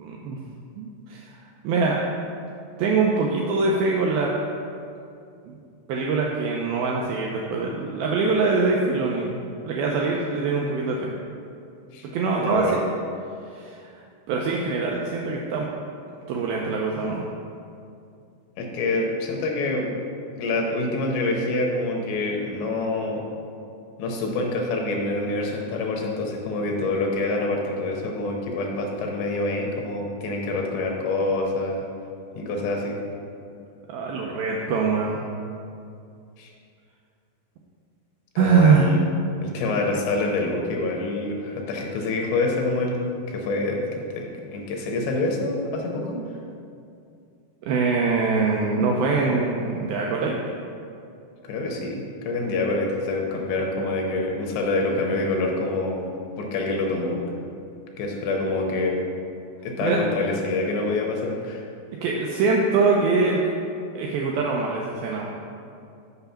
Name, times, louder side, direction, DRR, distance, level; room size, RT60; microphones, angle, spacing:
voice 1, 0.0-0.4 0.8-1.4 1.6-2.0 2.8-4.3 5.5-5.6 5.9-11.1 12.0-12.8 13.5-13.9 14.3-15.7 16.3-17.3 33.9-35.2 38.4-39.0 46.1-46.2 47.6-50.3 59.8-60.0 62.0-63.4 64.0-65.2, right 4 dB, 85° right, -1 dB, 2.1 m, -23 dB
voice 2, 12.4-12.8 18.6-19.9 20.3-23.2 24.0-31.9 32.4-33.0 36.4-36.5 38.4-39.1 39.4-46.2 51.4-56.1 56.4-57.2 58.0-59.0 59.6-61.6, left 2 dB, 85° left, 1 dB, 3.1 m, -26 dB
6.9 x 5.7 x 5.7 m, 2.5 s
omnidirectional pair, 4.9 m